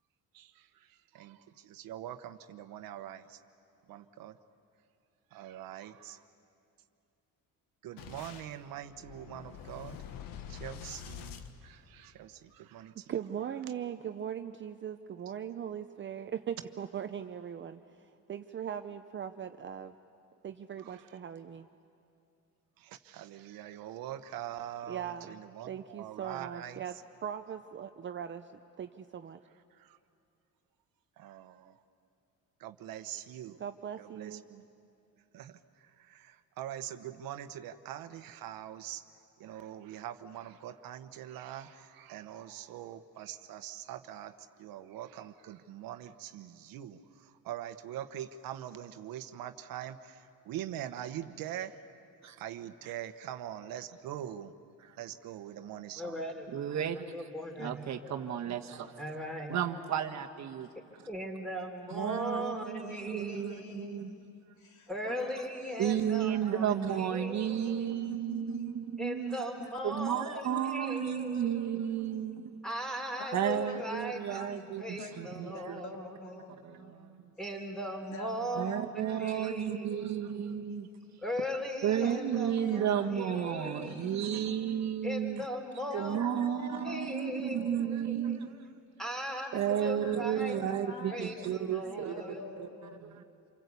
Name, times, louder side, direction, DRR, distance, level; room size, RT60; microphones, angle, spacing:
voice 1, 0.3-3.4 3.9-4.4 5.3-6.3 7.8-10.0 10.5-13.2 20.8-21.2 22.8-26.8 29.7-30.0 31.2-31.8 32.6-33.6 34.0-34.6 35.3-39.0 39.4-51.8 52.4-54.5 55.0-56.2, right 11 dB, 80° right, 10 dB, 1.1 m, -43 dB
Boom, 8.0-12.4, left 8 dB, 80° left, 1.5 m, -46 dB
voice 2, 13.1-17.8 18.3-20.0 20.4-21.7 24.9-25.4 25.7-27.0 27.2-28.5 28.8-29.4 33.6-34.4, right 9 dB, 35° right, 8 dB, 0.7 m, -39 dB
voice 3, 56.0-56.5 57.1-57.8 59.0-59.6 61.1-63.8 64.9-68.0 69.0-72.1 72.6-76.3 77.4-78.7 78.9-80.3 81.2-84.3 85.0-86.2 86.8-88.5 89.0-92.5, equal, ahead, 2 dB, 3.8 m, -39 dB
voice 4, 56.5-57.1 57.6-58.9 59.5-60.7 61.9-64.1 65.8-69.4 69.8-72.5 73.3-75.8 76.6-77.2 78.6-80.9 81.8-85.4 85.9-88.6 89.5-92.1 92.6-92.7 93.0-93.2, right 9 dB, 55° right, 4 dB, 1.4 m, -33 dB
voice 5, 62.2-65.9 66.3-66.4 67.3-69.0 69.6-71.3 71.7-71.8 72.1-72.5 73.2-73.4 73.7-73.8 74.3-74.6 75.0-75.1 75.5-77.1 78.0-79.7 80.7-81.2 82.0-85.1 85.9-88.9 89.8-93.2, left 3 dB, 60° left, 2 dB, 3.0 m, -48 dB
28.0 x 24.5 x 8.3 m, 2.6 s
cardioid pair, 130°, 34 cm